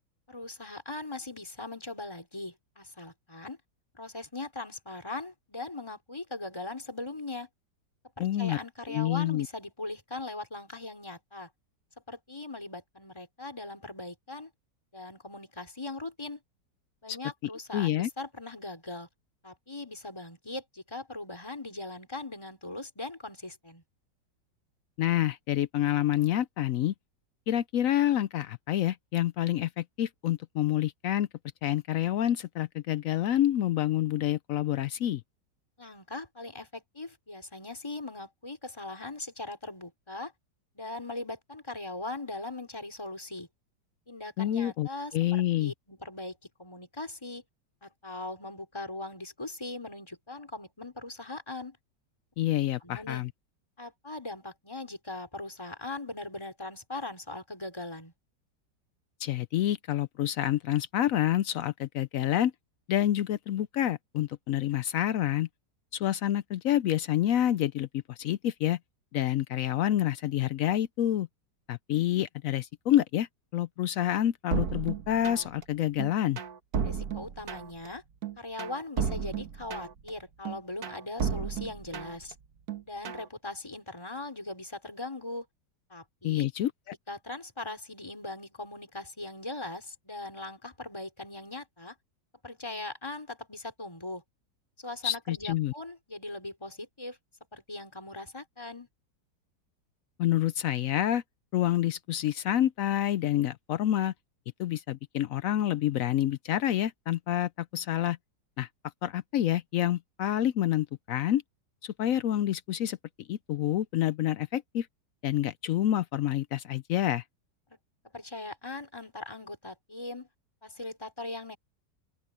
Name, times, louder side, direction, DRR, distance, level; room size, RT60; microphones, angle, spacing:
voice 1, 0.3-3.6 3.9-7.5 8.2-11.5 12.1-14.5 14.9-16.4 17.0-19.1 19.4-23.8 35.8-40.3 40.7-43.5 44.1-47.4 47.8-51.8 52.8-53.2 53.8-58.1 76.8-78.0 78.4-82.3 82.9-85.5 85.9-86.5 87.1-91.9 92.4-94.2 94.8-97.2 97.5-98.9 118.1-120.3 120.6-121.6, left 2 dB, 15° left, 4.7 m, -40 dB
voice 2, 8.2-8.6 8.9-9.5 17.1-17.2 17.7-18.1 25.0-26.9 27.5-31.3 31.6-35.2 44.4-45.7 52.4-53.3 59.2-62.5 62.9-65.5 65.9-68.8 69.1-71.3 71.7-73.3 73.5-76.4 86.2-86.7 95.0-95.7 100.2-101.2 101.5-104.1 104.6-108.2 108.6-108.7 109.0-111.4 111.8-113.0 113.3-114.9 115.2-117.2, left 12 dB, 75° left, 0.7 m, -28 dB
sound 1, 74.5-75.6 76.0-77.9 78.2-80.1 80.4-82.3 82.7-83.3, right 7 dB, 60° right, 1.6 m, -33 dB
open air
omnidirectional pair, 1.9 m